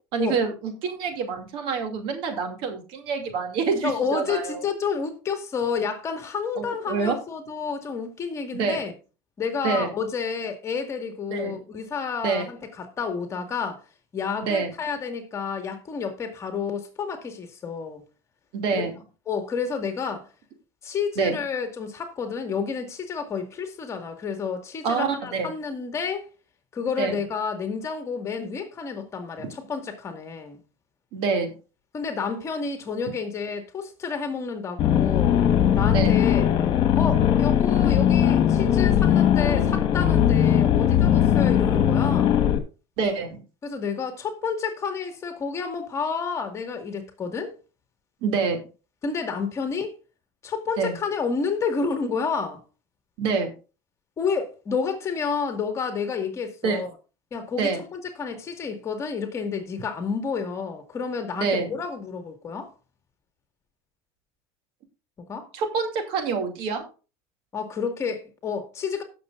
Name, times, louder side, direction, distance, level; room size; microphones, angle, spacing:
voice 1, 0.1-4.6 6.6-7.2 8.5-8.8 9.6-9.9 11.3-11.6 12.2-12.5 14.4-14.7 18.5-18.9 21.2-21.4 24.8-25.5 27.0-27.2 31.1-31.5 35.9-36.2 43.0-43.4 48.2-48.6 50.8-51.0 53.2-53.5 56.6-56.8 57.6-57.8 61.3-61.7 65.5-66.8, right 5 dB, 60° right, 2.6 m, -26 dB
voice 2, 3.8-8.9 9.4-13.8 14.1-18.0 19.3-20.3 20.8-26.3 26.7-30.6 31.9-35.4 35.8-36.5 36.9-42.4 43.6-47.5 49.0-49.9 50.4-52.6 54.2-56.9 57.3-62.7 65.3-65.5 67.5-69.0, left 5 dB, 30° left, 2.0 m, -30 dB
sound 1, 34.8-42.6, left 9 dB, 50° left, 1.5 m, -19 dB
18.0 x 6.7 x 2.6 m
cardioid pair, 135°, 10 cm